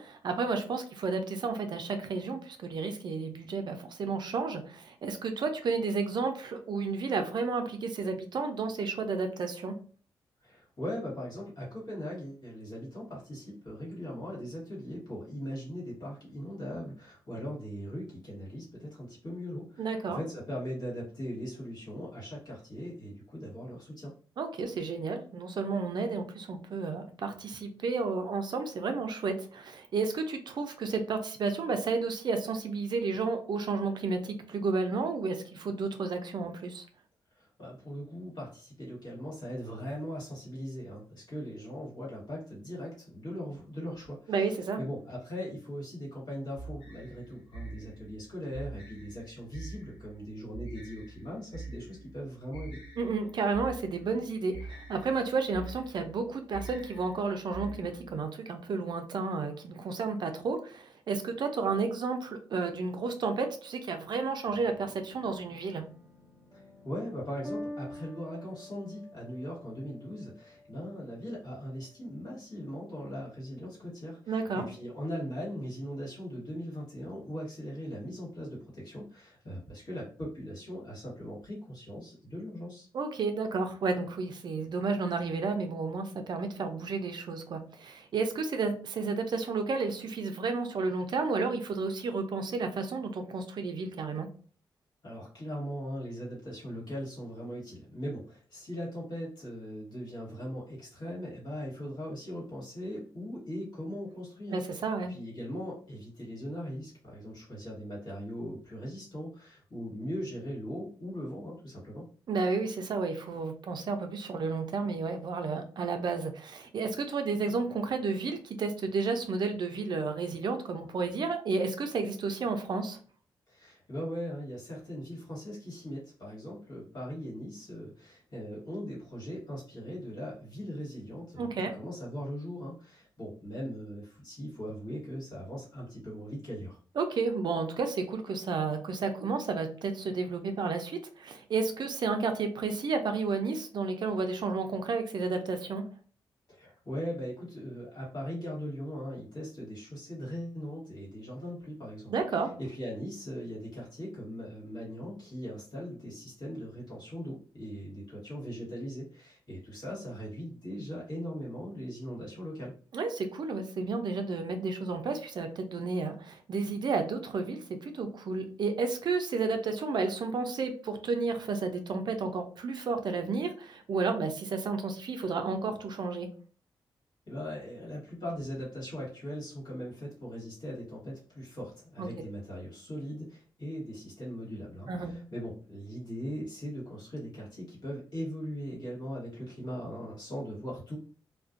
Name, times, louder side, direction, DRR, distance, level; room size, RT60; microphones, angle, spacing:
voice 1, 0.0-9.7 19.8-20.2 24.4-36.8 44.3-44.8 53.0-65.8 74.3-74.7 82.9-94.3 104.5-105.1 112.3-123.0 131.4-131.7 137.0-145.9 152.1-152.5 162.9-176.3 182.0-182.1 184.9-185.1, right 4 dB, 60° right, 6 dB, 0.4 m, -32 dB
voice 2, 10.4-24.1 37.3-44.5 44.8-52.8 66.5-82.9 95.0-112.0 123.5-136.8 146.5-152.1 152.6-162.7 177.3-191.0, equal, 55° left, -5 dB, 1.4 m, -40 dB
sound 1, 46.5-58.2, right 3 dB, 85° left, 0.7 m, -45 dB
sound 2, 64.5-73.5, left 1 dB, 10° right, 0.5 m, -48 dB
2.4 x 2.2 x 2.5 m, 0.41 s
cardioid pair, 75°, 8 cm